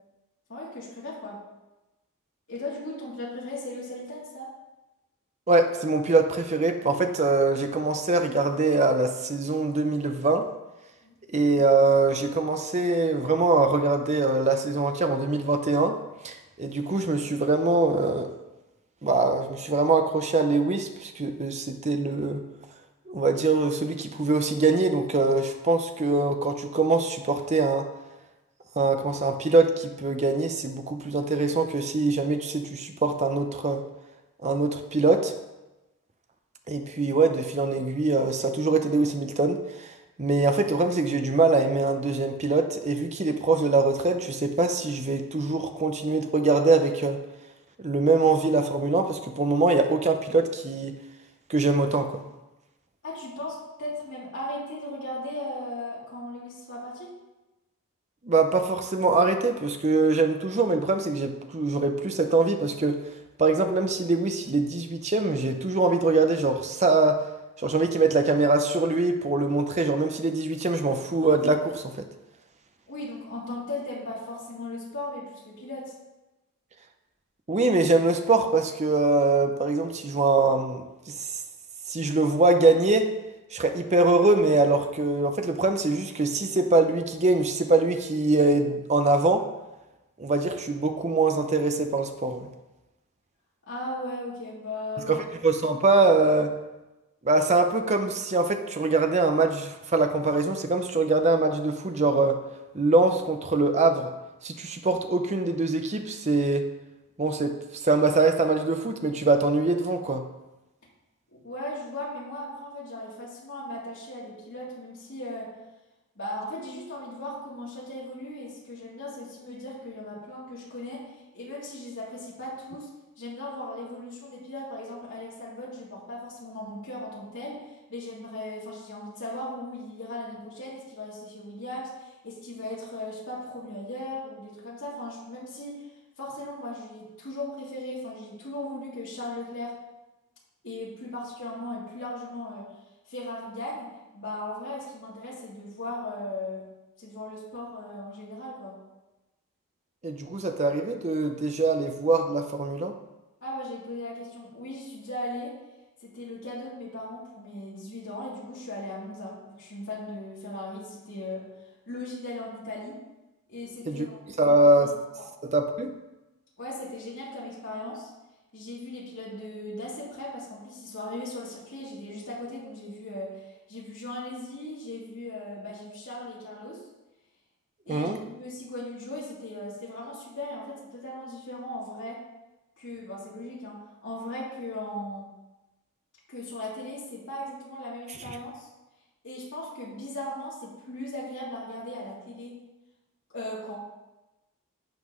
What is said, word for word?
Ouais, que je préfère, quoi. Et toi, du coup, ton pilote préféré, c'est Lewis Hamilton, c'est ça? Ouais, c'est mon pilote préféré. En fait, euh, j'ai commencé à regarder à la saison deux mille vingt et euh, j'ai commencé vraiment à regarder euh, la saison entière en deux mille vingt et un. Et un. Et du coup, je me suis vraiment, euh, bah, je me suis vraiment accroché à Lewis puisque euh, c'était le, on va dire, celui qui pouvait aussi gagner. Donc, euh, je pense que euh, quand tu commences à supporter un, un, comment c'est, un pilote qui peut gagner, c'est beaucoup plus intéressant que si jamais tu sais tu supportes un autre, un autre pilote. Et puis ouais, de fil en aiguille, euh, ça a toujours été Lewis Hamilton. Mais en fait, le problème, c'est que j'ai du mal à aimer un deuxième pilote. Et vu qu'il est proche de la retraite, je sais pas si je vais toujours continuer de regarder avec euh, le même envie la Formule un, parce que pour le moment, il n'y a aucun pilote qui, que j'aime autant, quoi. Ah, tu penses peut-être même arrêter de regarder euh, quand Lewis sera parti? Bah, pas forcément arrêter, parce que j'aime toujours, mais le problème, c'est que j'ai plus- j'aurais plus cette envie, parce que, par exemple, même si Lewis, il est dix-huitième, j'ai toujours envie de regarder, genre, ça, genre, j'ai envie qu'ils mettent la caméra sur lui pour le montrer, genre, même s'il est dix-huitième, je m'en fous euh, de la course, en fait. Oui, donc en tant que tel, t'aimes pas forcément le sport, mais plus le pilote. Oui, mais j'aime le sport, parce que, euh, par exemple, si je vois un- si je le vois gagner, je serais hyper heureux, mais alors que, en fait, le problème, c'est juste que si c'est pas lui qui gagne, ou si c'est pas lui qui est en avant, on va dire que je suis beaucoup moins intéressé par le sport. Ah ouais, ok, Parce qu'en bah... fait, je ressens pas. Euh, bah, c'est un peu comme si en fait tu regardais un match. Enfin, la comparaison, c'est comme si tu regardais un match de foot, genre euh, Lens contre le Havre. Si tu supportes aucune des deux équipes, c'est. Bon, c'est, c'est un- bah, ça reste un match de foot, mais tu vas t'ennuyer devant, quoi. Ouais, je vois, mais moi, après, en fait, j'arrive facilement à m'attacher à des pilotes, même si... euh, Bah, en fait, j'ai juste envie de voir comment chacun évolue et ce que j'aime bien, c'est aussi me dire qu'il y en a plein que je connais et même si je les apprécie pas tous, j'aime bien voir l'évolution des pilotes. Par exemple, Alex Albon, je le porte pas forcément dans mon cœur en tant que tel, mais j'aimerais, enfin, j'ai envie de savoir où il ira l'année prochaine, est-ce qu'il va rester chez Williams, est-ce qu'il va être, euh, je sais pas, promu ailleurs ou des trucs comme ça. Enfin, je- même si forcément, moi, je l'ai toujours préféré, enfin, j'ai toujours voulu que Charles Leclerc et plus particulièrement et plus largement euh, Ferrari gagne, bah en vrai, ce qui m'intéresse, c'est de voir, euh, c'est de voir le sport euh, en général, quoi. Et du coup, ça t'est arrivé de déjà aller voir de la Formule un? Ah bah j'ai posé la question. Oui, je suis déjà allée. C'était le cadeau de mes parents pour mes dix-huit ans et du coup je suis allée à Monza. Vu que je suis une fan de Ferrari, c'était euh, logique d'aller en Italie et Et c'était du coup, en ça, deux mille vingt-trois. ça t'a plu? Ouais, c'était génial comme expérience. J'ai vu les pilotes de d'assez près parce qu'en plus ils sont arrivés sur le circuit et j'étais juste à côté donc j'ai vu euh, j'ai vu Jean Alesi, j'ai vu euh, bah, j'ai vu Charles et Carlos et j'ai Mhm. vu aussi Guan Yu Zhou et c'était euh, c'était vraiment super et en fait c'est totalement différent en vrai que bon, c'est logique hein, en vrai que en que sur la télé c'est pas exactement la même expérience et je pense que bizarrement c'est plus agréable à regarder à la télé euh, qu'en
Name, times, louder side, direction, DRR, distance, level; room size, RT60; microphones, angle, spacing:
voice 1, 0.5-1.4 2.5-4.5 11.0-11.1 53.0-57.1 72.9-75.9 93.7-95.2 111.3-115.5 116.1-122.9 123.2-135.9 136.2-139.8 140.6-142.7 143.1-143.8 144.1-146.7 147.0-148.8 153.4-155.6 156.0-161.5 161.9-163.0 163.5-164.9 166.6-168.1 168.5-176.8 177.9-178.1 178.4-182.2 182.8-185.3 186.3-188.7 189.2-192.6 193.3-193.8, left 1 dB, 60° left, -6 dB, 3.2 m, -37 dB
voice 2, 5.5-10.5 11.3-16.0 16.2-18.3 19.0-22.4 23.1-27.9 28.8-33.9 34.4-35.3 36.7-39.9 40.2-47.2 47.8-51.0 51.5-52.2 58.2-63.0 63.4-67.2 67.6-72.1 77.5-81.2 81.9-83.1 83.5-89.5 90.2-92.5 95.1-96.6 97.2-102.4 102.7-104.1 104.4-106.7 107.2-107.6 107.8-110.3 150.0-152.9 163.9-164.1 164.4-165.0 165.4-166.0 177.9-178.2, right 3 dB, 30° right, 7 dB, 0.7 m, -23 dB
11.5 x 7.7 x 3.2 m, 1.0 s
head